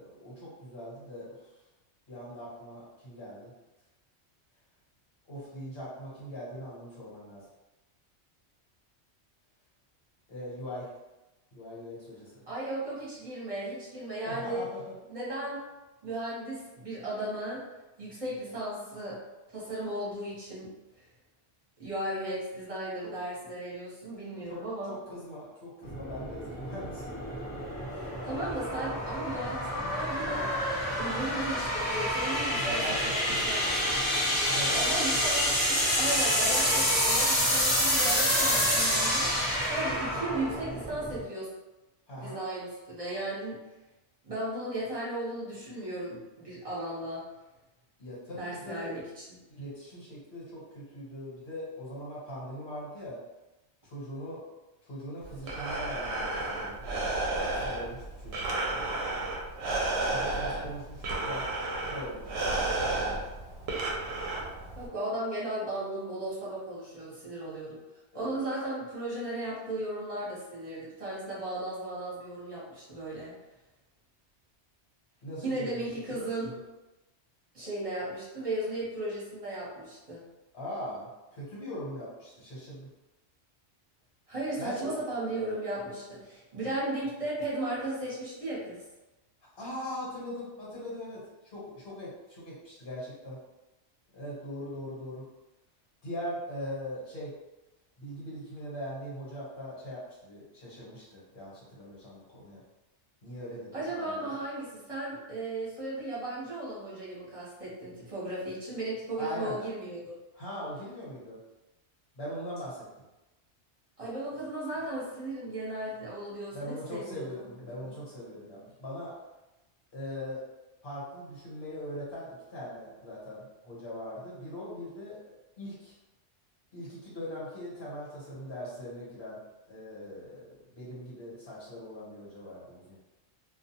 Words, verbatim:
O çok güzeldi de bir anda aklıma kim geldi? Of deyince aklıma kim geldiğini anlamış olman lazım. Ee, U I. U I U X hocası. Ay yok yok hiç girme, hiç girme. Yani neden mühendis bir adamın yüksek lisansı tasarım olduğu için U I U X designer dersine veriyorsun bilmiyorum ama. Çok kızma, çok kızma. Ben de mühendisim. Tamam da sen ama mühendislikten bile uzun bir iş yapıyorsun. Yüksek lisans yapıyorsun dizayn üstüne. Yani ben bunun yeterli olduğunu düşünmüyorum bir alanda ya, ders vermek için. İletişim şekli de çok kötüydü. Bir de o zamanlar pandemi vardı ya, çocuğunu, çocuğuna kızışmaya Bak o adam genel danlığın bodoslama konuşuyordu, sinir oluyordum. Onun zaten projelere yaptığı yorumlar da sinirdi. Bir tanesi de bağnaz bağnaz bir yorum yapmıştı böyle. Nasıl Yine demek ki kızın şeyinde yapmıştı, mezuniyet projesinde yapmıştı. Aa, kötü bir yorum yapmıştı, şaşırdım. Hayır, saçma sapan bir yorum yapmıştı. Branding'de ped markası seçmişti ya kız. Aa, hatırladım, hatırladım evet. Çok şok et, şok etmişti gerçekten. Evet, doğru doğru doğru. Diğer e, şey, bilgi birikimine beğendiğim hoca hatta şey yapmıştı, şaşırmıştı yanlış hatırlamıyorsam bu konuya. Niye öyle dedin? Acaba ama hangisi? Sen e, soyadı yabancı olan hocayı mı kastettin tipografi için? Benim tipografime o girmiyordu. Ha, o girmiyor muydu? Ben ondan bahsettim. Ay ben o kadına zaten sinirim genelde onu diyorsun. Ben onu çok seviyorum. Ben onu çok seviyorum yani. Bana e, farklı düşünmeyi öğreten iki tane zaten hoca vardı. Bir o, bir de ilk ilk iki dönemki temel tasarım derslerine giren e, benim gibi saçları olan bir hoca vardı uzun.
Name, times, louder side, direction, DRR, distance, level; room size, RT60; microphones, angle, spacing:
voice 1, 0.0-1.4 2.1-3.5 5.3-7.5 10.3-10.9 11.5-12.4 14.3-14.9 23.0-23.1 24.5-24.6 24.9-27.3 32.5-33.5 34.5-35.0 42.1-42.4 48.0-48.9 49.5-53.2 53.8-54.4 54.8-58.9 60.1-61.4 61.8-63.4 68.1-68.4 75.2-75.8 76.1-76.6 80.5-82.9 84.6-84.9 89.5-93.4 94.1-95.3 96.0-97.3 98.0-102.6 103.2-104.3 109.2-109.6 110.3-111.4 112.1-112.9 116.5-119.1 119.9-120.4 120.8-125.2 125.6-125.9 126.7-129.4 129.7-133.0, equal, 60° left, -7 dB, 1.3 m, -41 dB
voice 2, 12.5-14.6 15.1-15.6 16.0-17.6 18.0-19.2 19.5-20.7 21.0-21.1 21.8-24.9 27.9-30.5 31.0-33.8 34.7-41.5 42.2-43.6 44.2-47.2 48.3-49.2 64.8-67.8 68.1-73.3 75.4-76.6 77.5-80.2 84.3-88.8 103.7-110.2 114.0-117.5 117.8-117.9, right 1 dB, 30° right, -7 dB, 1.0 m, -36 dB
Sweep (Flanging and Phasing), 25.8-41.2, equal, 25° left, 0.9 m, -28 dB
Breathing, 55.2-64.9, right 2 dB, 70° right, 0.8 m, -32 dB
2.4 x 2.3 x 2.8 m, 1.0 s
omnidirectional pair, 1.2 m